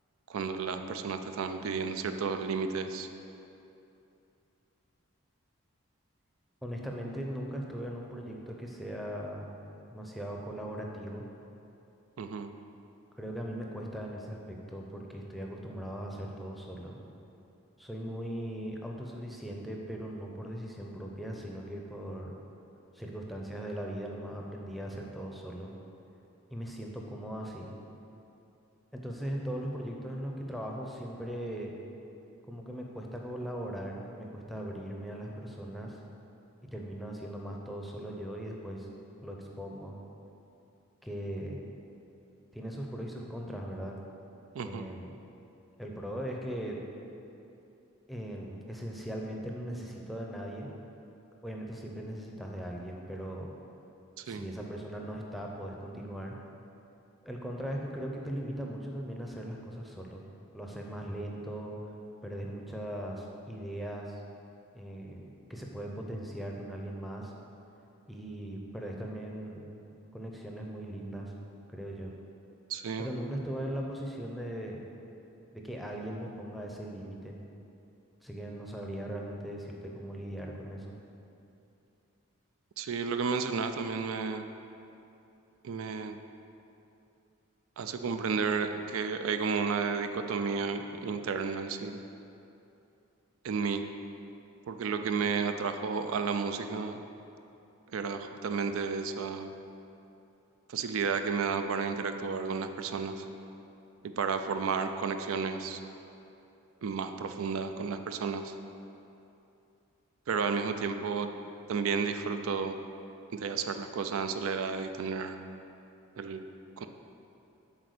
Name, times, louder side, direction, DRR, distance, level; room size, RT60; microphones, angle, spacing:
voice 1, 0.3-3.1 12.2-12.5 44.5-44.9 54.2-54.4 72.7-73.1 82.8-84.5 85.6-86.2 87.8-92.0 93.4-93.8 94.7-97.0 97.9-99.5 100.7-103.3 104.0-105.8 106.8-108.5 110.3-111.3 111.7-112.8 113.3-115.4 116.2-116.5 116.8-116.9, right 5 dB, 75° right, 8 dB, 0.4 m, -32 dB
voice 2, 6.6-9.5 9.9-11.3 13.2-17.0 17.8-22.3 22.9-25.7 26.5-27.7 28.9-31.7 32.5-36.0 36.6-38.9 39.2-40.0 41.0-41.6 42.5-44.0 44.6-45.1 45.8-46.8 48.1-50.7 51.4-53.5 54.2-56.4 57.2-60.3 60.5-61.8 62.2-64.2 64.7-67.3 68.1-69.7 70.1-71.3 71.7-72.1 73.0-74.8 75.5-77.4 78.2-80.9, equal, ahead, -1 dB, 0.6 m, -39 dB
8.0 x 4.3 x 6.6 m, 2.8 s
head